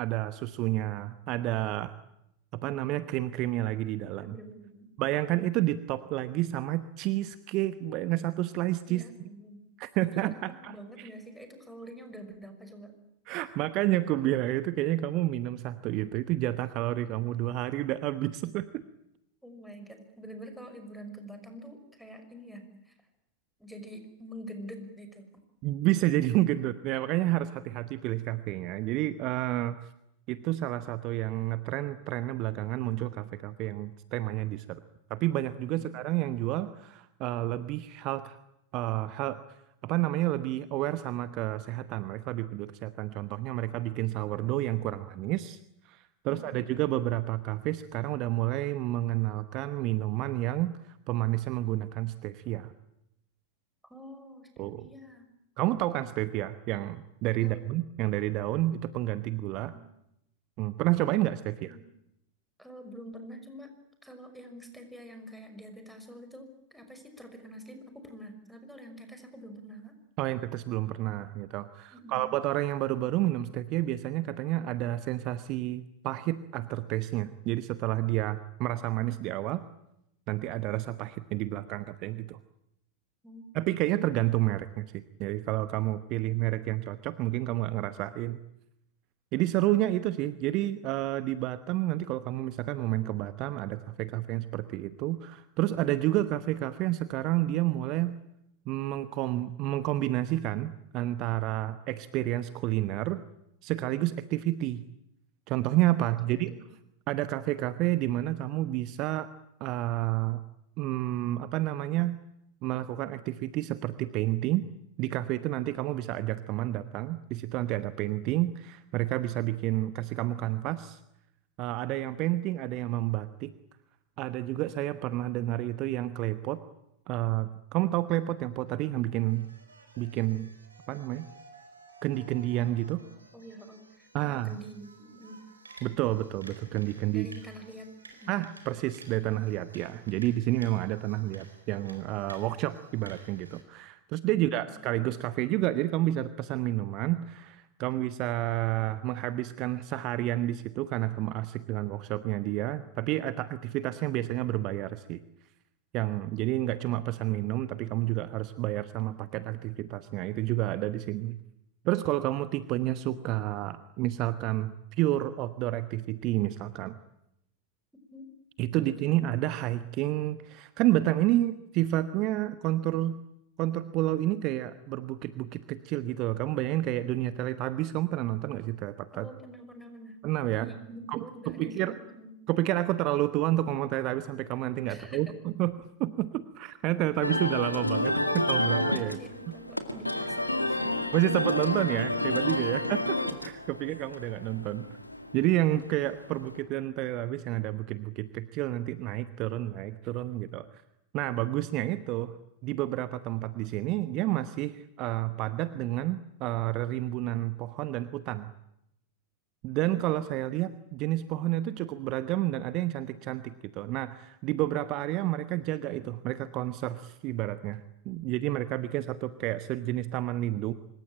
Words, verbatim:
ada susunya, ada apa namanya krim-krimnya lagi di dalam. Bayangkan itu di top lagi sama cheesecake, bayangkan satu slice Iya, cheese. itu banget gak sih Kak? Itu kalorinya udah berapa coba? Makanya aku bilang itu kayaknya kamu minum satu itu, itu jatah kalori kamu dua hari udah habis. Oh my God. Bener-bener kalau liburan ke Batam tuh kayak ini ya, jadi menggendut gitu. Bisa jadi gendut ya, makanya harus hati-hati pilih kafenya. Jadi eh, itu salah satu yang ngetren, trennya belakangan muncul kafe-kafe yang temanya dessert. Tapi banyak juga sekarang yang jual eh, lebih health, eh, health apa namanya lebih aware sama kesehatan. Mereka lebih peduli kesehatan. Contohnya mereka bikin sourdough yang kurang manis. Terus ada juga beberapa kafe sekarang udah mulai mengenalkan minuman yang pemanisnya menggunakan stevia. Oh, Oh. stevia. Kamu tahu kan stevia yang dari daun, Tahu. yang dari daun itu pengganti gula. Hmm, pernah cobain nggak stevia? Eh, belum pernah, cuma kalau yang stevia yang kayak diabetasol itu apa sih Tropicana Slim aku pernah. Tapi kalau yang tetes aku belum pernah, Kak. Oh, yang tetes belum pernah gitu. Kalau buat Mm-mm. orang yang baru-baru minum stevia biasanya katanya ada sensasi pahit aftertaste-nya. Jadi setelah dia merasa manis di awal, nanti ada rasa pahitnya di belakang katanya gitu. Tapi Oh, kayaknya tergantung mereknya sih. Jadi kalau kamu pilih merek yang cocok, mungkin kamu nggak ngerasain. Jadi serunya itu sih. Jadi eh, di Batam nanti kalau kamu misalkan mau main ke Batam ada kafe-kafe yang seperti itu. Terus ada juga kafe-kafe yang sekarang dia mulai mengkom- mengkombinasikan antara experience kuliner sekaligus activity. Contohnya apa? Jadi ada kafe-kafe di mana kamu bisa eh, mm, apa namanya melakukan activity seperti painting. Di kafe itu nanti kamu bisa ajak teman datang. Di situ nanti ada painting. Mereka bisa bikin kasih kamu kanvas. Eh, ada yang painting, ada yang membatik. Ada juga saya pernah dengar itu yang clay pot. Eh, kamu tahu clay pot yang pottery yang bikin bikin apa namanya kendi-kendian gitu? oh ya, oh. Tahu kendi. Ah, Mm. betul betul betul kendi-kendi. Dari tanah liat. Ah, Mm. persis dari tanah liat ya. Jadi di sini memang ada tanah liat yang eh, workshop ibaratnya gitu. Terus dia juga sekaligus cafe juga. Jadi kamu bisa pesan minuman, kamu bisa menghabiskan seharian di situ karena kamu asik dengan workshopnya dia. Tapi at- aktivitasnya biasanya berbayar sih. Yang jadi nggak cuma pesan minum, tapi kamu juga harus bayar sama paket aktivitasnya. Itu juga ada di sini. Terus kalau kamu tipenya suka misalkan pure outdoor activity misalkan, Mm. itu di sini ada hiking. Kan Batam ini sifatnya kontur kontur pulau ini kayak berbukit-bukit kecil gitu loh. Kamu bayangin kayak dunia Teletubbies. Kamu pernah nonton nggak sih Teletubbies? Oh, pernah, pernah, pernah. Pernah ya? Banyak Ke- banget gak ini? Kepikir Mm. kepikir aku terlalu tua untuk ngomong Teletubbies sampai kamu nanti nggak tahu. Karena Teletubbies itu udah lama banget. Tahun berapa ya? Masih nonton kok di kaset. Masih sempat nonton ya? Hebat juga ya. Kepikir kamu udah nggak nonton. Jadi yang kayak perbukitan Teletubbies yang ada bukit-bukit kecil nanti naik turun naik turun gitu. Nah bagusnya itu di beberapa tempat di sini dia masih eh, padat dengan eh, rimbunan pohon dan hutan. Dan kalau saya lihat jenis pohonnya itu cukup beragam dan ada yang cantik-cantik gitu. Nah di beberapa area mereka jaga itu, mereka conserve ibaratnya. Jadi mereka bikin satu kayak sejenis taman lindung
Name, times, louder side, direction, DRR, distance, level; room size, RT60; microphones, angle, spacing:
voice 1, 0.0-2.0 2.6-4.4 5.0-9.0 9.8-11.1 13.3-18.8 25.6-29.8 30.3-34.8 35.1-38.4 38.7-39.4 39.8-45.6 45.8-52.7 54.6-54.8 55.6-59.7 60.6-61.8 70.2-79.6 80.3-82.4 83.5-88.4 89.3-98.2 98.7-103.2 103.6-104.8 105.5-106.5 107.1-109.3 109.6-110.4 110.8-112.2 112.6-114.6 115.0-121.0 121.6-123.5 124.2-126.6 127.1-129.5 130.0-130.5 130.9-131.3 132.0-133.0 134.1-134.5 135.8-137.3 138.3-155.2 155.9-161.4 161.8-166.9 168.6-173.2 173.6-179.3 180.2-180.7 181.1-182.0 182.5-189.2 191.1-193.2 193.4-194.8 195.3-200.8 201.1-202.3 202.6-208.5 209.6-220.7, right 15 dB, 40° right, 14 dB, 1.0 m, -30 dB
voice 2, 4.2-4.9 8.9-9.6 10.3-12.9 19.4-22.9 23.6-25.3 46.3-46.6 53.9-55.3 57.4-57.7 59.7-59.9 61.6-61.9 62.6-63.7 64.0-69.9 71.9-72.2 83.2-83.5 106.2-106.6 133.0-135.4 137.1-137.9 138.2-138.3 144.3-144.7 168.1-168.3 169.0-169.1 179.1-180.2 180.5-182.3 184.9-185.3 189.0-190.9 192.7-193.0, equal, ahead, 5 dB, 5.8 m, -46 dB
Bastoners de Terrassa, 129.2-143.6, right 3 dB, 75° right, 4.3 m, -54 dB
sound 1, 187.2-196.6, left 1 dB, 85° left, 2.0 m, -30 dB
25.5 x 23.0 x 9.0 m, 0.81 s
figure-of-eight pair, 90°, 0 cm